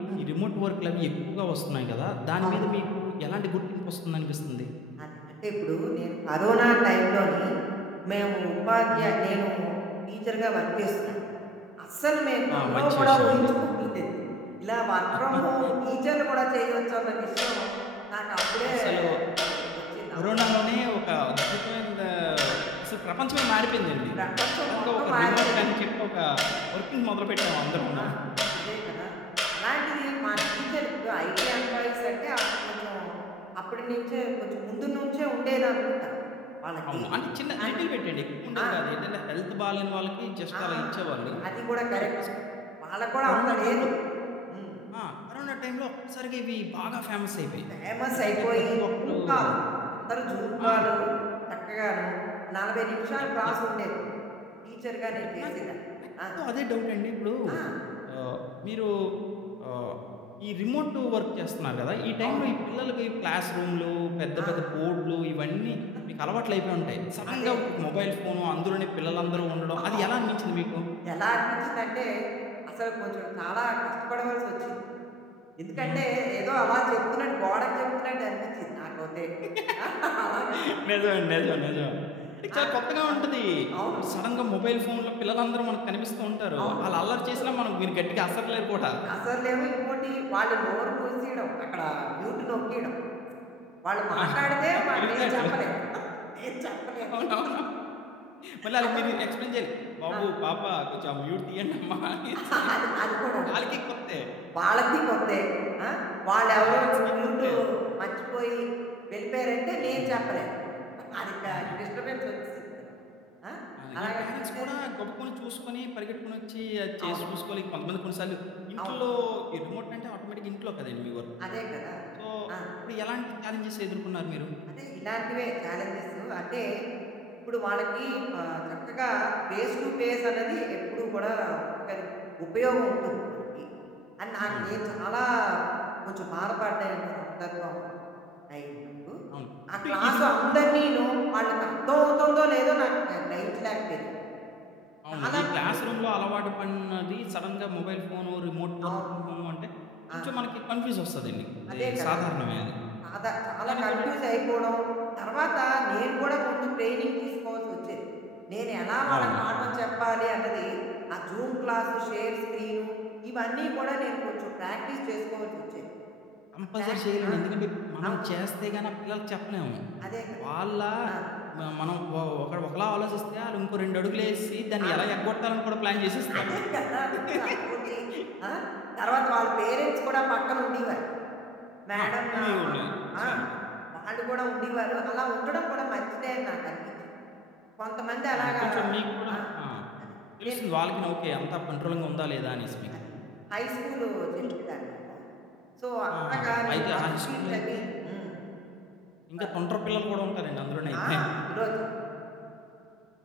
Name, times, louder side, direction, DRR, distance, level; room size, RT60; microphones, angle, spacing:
voice 1, 0.2-4.7 8.9-9.1 12.5-13.5 15.3-15.4 18.7-19.2 20.1-24.2 24.6-26.4 26.7-28.1 28.5-28.6 30.3-30.4 36.8-41.4 41.9-42.3 43.3-43.9 44.9-47.6 48.1-49.5 50.6-50.9 53.2-53.5 55.4-55.7 56.3-57.6 58.1-59.1 59.6-60.0 60.4-65.8 66.2-70.8 75.7-76.0 79.4-79.8 80.5-82.0 82.4-83.7 84.0-89.1 94.1-94.3 94.7-95.5 97.0-97.7 98.4-99.7 100.0-102.5 103.5-104.3 106.6-106.9 107.4-107.6 109.8-110.2 111.4-111.8 113.8-118.4 118.7-121.5 122.2-122.5 122.9-124.5 134.5-134.8 139.3-139.5 139.8-140.8 145.0-149.6 150.1-152.7 153.7-154.1 159.1-159.4 166.5-169.8 170.4-171.1 171.5-176.5 177.1-177.6 178.1-178.3 179.1-179.2 181.9-183.5 188.3-189.8 190.4-192.9 194.4-194.5 196.1-197.9 199.3-201.2, left 6 dB, 65° left, 7 dB, 0.4 m, -31 dB
voice 2, 5.0-7.5 8.0-11.2 11.8-14.2 14.6-17.7 18.1-20.5 22.3-22.4 24.2-25.6 27.9-28.1 28.5-29.2 29.5-33.1 33.5-36.1 36.6-37.1 37.6-37.7 38.5-38.8 40.5-41.1 41.4-42.1 42.8-43.9 44.5-44.8 47.7-49.5 50.0-51.1 51.7-52.2 52.5-54.1 54.6-55.8 56.2-56.4 57.5-57.7 62.2-62.4 64.4-64.6 67.3-67.6 69.9-70.1 71.0-72.3 72.8-74.8 75.6-79.3 79.8-80.6 82.5-82.7 83.1-83.2 83.7-84.1 86.6-86.9 87.3-87.5 89.0-92.9 93.8-97.1 98.6-99.0 100.1-100.3 102.3-103.6 104.1-104.2 104.5-105.5 105.8-106.0 106.2-108.7 109.1-110.5 111.1-112.6 113.4-113.6 113.9-114.7 117.0-117.2 118.8-119.0 121.4-122.0 122.5-122.7 124.8-126.8 127.5-128.6 128.9-132.0 132.4-133.6 134.2-135.6 136.0-137.9 138.5-139.2 139.7-144.0 145.1-145.4 145.7-145.8 148.8-149.1 150.1-150.3 151.7-152.2 153.0-154.8 155.2-158.0 158.5-160.8 161.1-162.9 163.2-165.8 166.8-167.0 167.2-167.4 168.0-168.3 170.0-170.3 171.0-171.2 174.8-175.1 175.9-176.0 176.3-178.0 178.4-178.6 179.0-181.0 181.9-182.8 183.1-183.4 183.9-186.9 187.8-188.9 189.3-189.5 190.4-190.7 192.9-193.1 193.5-195.2 195.8-198.3 199.4-199.5 200.9-201.9, right 1 dB, 30° right, -1 dB, 1.3 m, -29 dB
sound 1, 17.4-17.5 18.4-18.5 19.4-19.5 20.4-20.5 21.4-21.5 22.2-22.5 23.4-23.5 24.4-24.5 25.4-25.5 26.4-26.5 27.4-27.5 28.4-28.5 29.4-29.5 30.4-30.5 31.4-31.5 32.4-32.5, left 2 dB, 20° left, 1.3 m, -28 dB
8.1 x 4.4 x 3.7 m, 2.8 s
hypercardioid pair, 70°, 0 cm